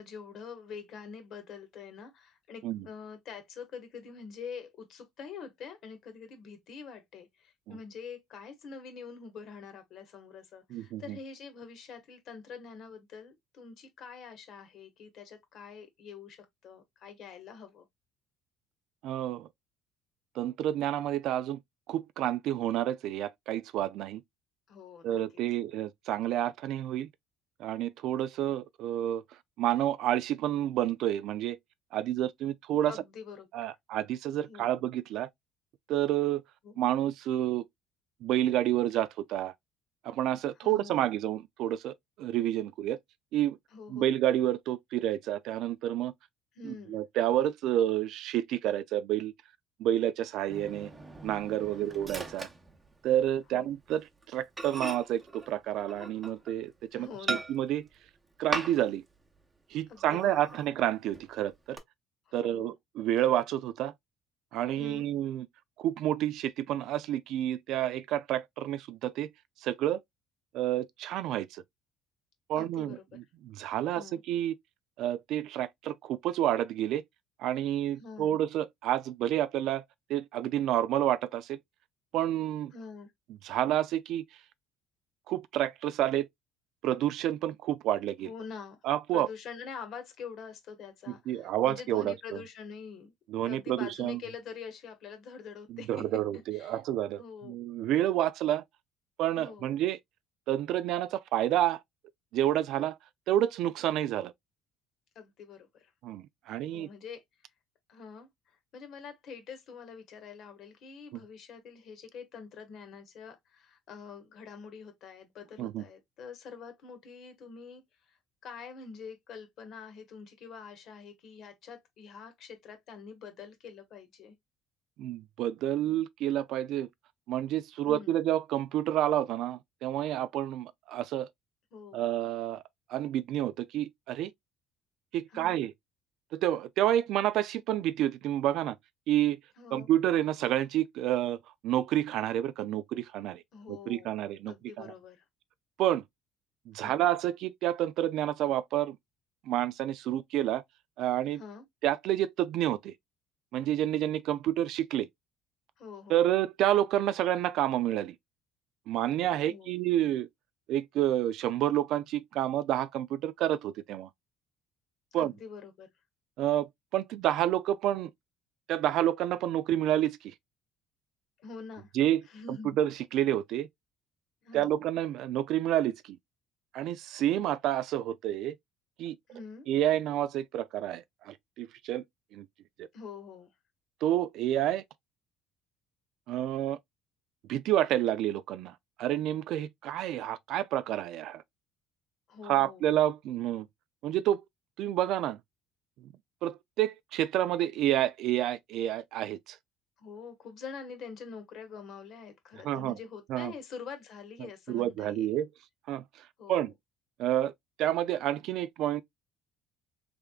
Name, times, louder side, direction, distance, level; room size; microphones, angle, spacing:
voice 1, 0.0-17.8 24.7-25.2 32.9-33.7 34.5-34.8 36.6-36.8 40.6-41.1 43.7-44.1 46.5-47.0 51.7-52.1 53.5-53.7 56.9-57.4 59.9-60.4 62.3-62.7 64.7-65.1 72.5-73.0 73.9-74.2 78.0-78.4 82.7-83.1 88.2-88.8 89.1-93.1 93.4-96.1 96.5-96.8 97.2-97.6 99.3-99.7 105.1-105.9 106.7-107.2 107.9-118.2 118.4-124.3 127.9-128.1 131.7-132.1 135.3-135.6 139.6-139.9 143.5-144.2 144.5-145.2 146.7-147.1 151.3-151.6 155.8-156.3 159.4-159.7 165.2-165.9 171.4-171.9 172.3-172.8 174.4-174.8 179.3-179.7 182.9-183.5 192.3-192.8 200.0-205.3 206.4-206.7, left 6 dB, 55° left, 1.3 m, -46 dB
voice 2, 10.7-11.0 19.0-19.5 20.4-21.6 21.9-24.2 25.0-27.1 27.6-29.2 29.6-31.6 31.9-32.9 33.5-35.3 35.9-36.4 36.8-37.6 38.2-39.5 40.0-43.0 43.3-43.6 43.9-46.1 46.6-49.3 49.8-50.9 51.2-52.5 53.0-57.8 58.4-59.0 59.7-61.8 62.3-63.9 64.5-65.5 65.8-69.3 69.6-70.0 70.5-71.6 72.5-74.5 75.0-77.0 77.4-79.8 80.1-81.6 82.1-82.7 83.4-84.2 85.3-86.3 86.8-88.3 88.8-89.3 91.1-92.4 93.3-94.2 95.7-98.6 99.2-100.0 100.5-101.8 102.3-103.0 103.3-104.3 106.0-106.9 115.6-115.8 125.0-126.9 127.3-131.3 131.9-132.6 132.9-134.3 135.1-135.7 136.3-138.8 139.1-139.4 139.7-141.4 141.6-143.4 143.7-144.9 145.8-146.0 146.7-149.0 149.5-150.6 151.0-151.4 151.8-152.9 153.5-155.1 156.1-158.1 158.9-160.3 160.7-164.1 165.1-165.3 166.4-168.1 168.7-170.3 171.9-172.2 172.5-173.7 174.5-176.2 176.7-178.5 179.0-179.2 179.7-182.0 182.3-182.5 182.8-182.9 184.0-184.8 186.3-186.8 187.5-191.4 192.5-193.7 194.0-194.4 194.8-195.4 196.4-199.6 202.6-203.0 203.3-203.5 204.7-205.5 205.9-206.0 206.5-206.7 207.2-207.5 207.8-209.0, right 12 dB, 70° right, 0.4 m, -29 dB
Microwave oven, 50.5-53.4 53.7-53.9 54.2-54.3 54.6-56.6 57.3-57.9 58.5-59.1 59.4-59.5 60.0-60.7 61.1-61.8, right 3 dB, 15° right, 0.8 m, -39 dB
3.5 x 3.4 x 2.2 m
cardioid pair, 130°, 0 cm